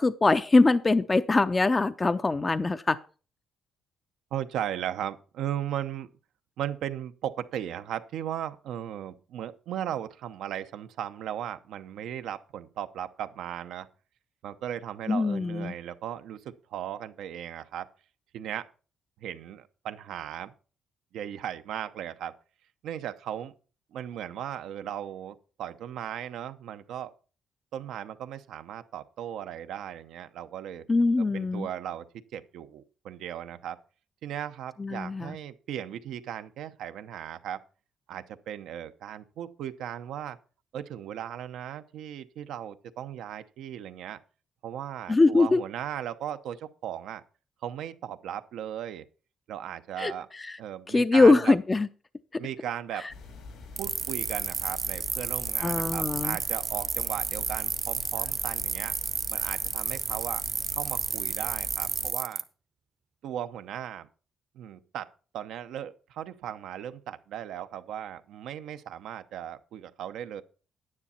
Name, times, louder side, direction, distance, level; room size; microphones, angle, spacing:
voice 1, 0.0-3.0 15.1-15.7 30.9-31.7 34.8-35.3 45.1-45.6 50.0-50.6 50.9-51.9 53.0-53.1 55.6-56.4, left 3 dB, 25° left, 0.5 m, -23 dB
voice 2, 4.3-6.1 6.6-13.9 14.4-17.9 18.3-18.7 19.2-20.5 21.1-22.4 22.8-23.5 23.9-27.1 27.7-30.8 31.2-32.1 32.3-33.8 34.2-37.6 38.1-40.4 40.7-44.2 44.6-47.2 47.6-49.1 49.5-50.3 50.6-51.5 52.4-53.1 53.8-58.9 59.3-62.4 63.2-64.1 64.5-70.4, right 10 dB, 80° right, 0.7 m, -37 dB
sound 1, 53.1-62.1, left 4 dB, 85° left, 3.7 m, -45 dB
sound 2, 53.8-62.4, right 6 dB, 50° right, 0.8 m, -31 dB
9.8 x 9.8 x 4.3 m
cardioid pair, 90°, 0 cm